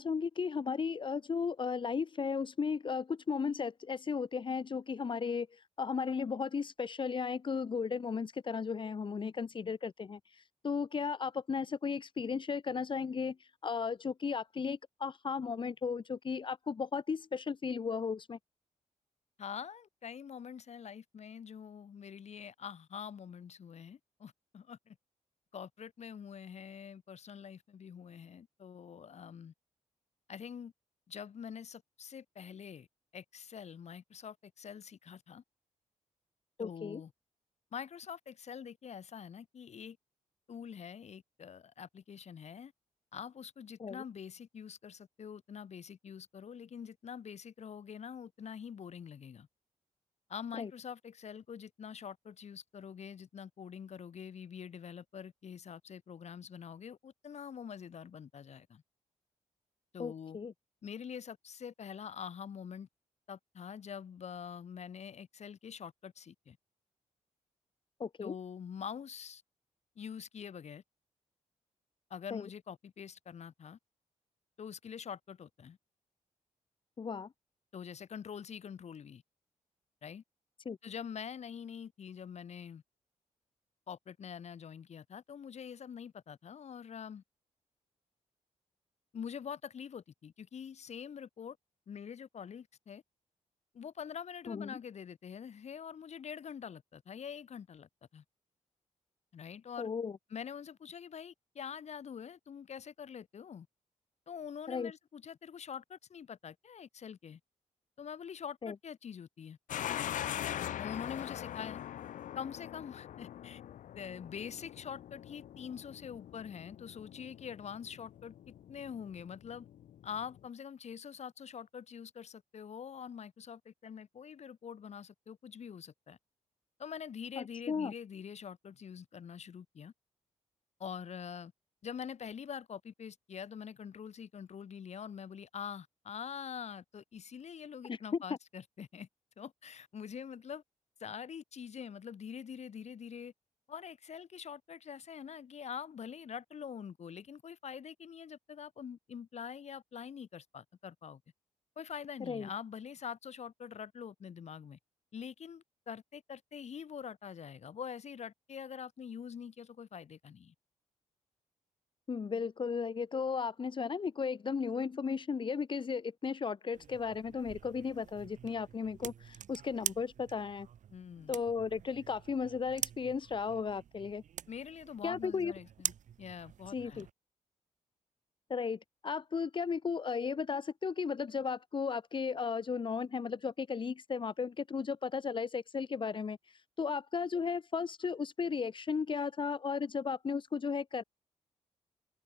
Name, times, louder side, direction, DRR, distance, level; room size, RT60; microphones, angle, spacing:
voice 1, 0.0-18.4 36.6-37.0 43.8-44.0 50.6-50.7 60.0-60.5 68.0-68.3 72.3-72.5 77.0-77.3 80.6-80.8 94.5-94.8 99.8-100.2 104.7-104.9 108.6-108.7 127.4-127.9 137.9-138.0 152.2-152.5 162.1-170.7 171.3-174.2 175.0-175.5 176.7-177.1 178.5-191.0, left 5 dB, 40° left, 1.1 m, -35 dB
voice 2, 19.4-25.0 25.5-29.5 30.3-30.7 31.1-32.9 33.1-35.4 36.6-37.1 37.7-40.0 40.5-42.7 43.1-49.5 50.3-58.8 59.9-60.4 60.8-62.9 63.3-66.6 68.2-69.4 70.0-70.8 72.1-73.8 74.6-75.8 77.7-79.2 80.0-80.2 80.8-82.8 83.9-87.2 89.1-91.6 91.9-93.0 93.7-98.2 99.3-99.9 100.3-103.7 104.3-107.4 108.0-109.6 110.8-111.8 112.3-113.6 113.9-118.3 118.7-119.7 120.0-126.2 126.8-129.9 130.8-131.5 131.8-139.1 139.4-140.6 141.0-143.3 143.7-151.2 151.8-154.8 155.1-160.5 170.9-171.4 174.5-175.9 176.2-177.1, left 7 dB, 60° left, 3.3 m, -45 dB
sound 1, 109.7-120.4, left 11 dB, 90° left, 1.3 m, -42 dB
sound 2, 166.7-177.1, right 9 dB, 75° right, 4.0 m, -45 dB
open air
cardioid pair, 100°, 13 cm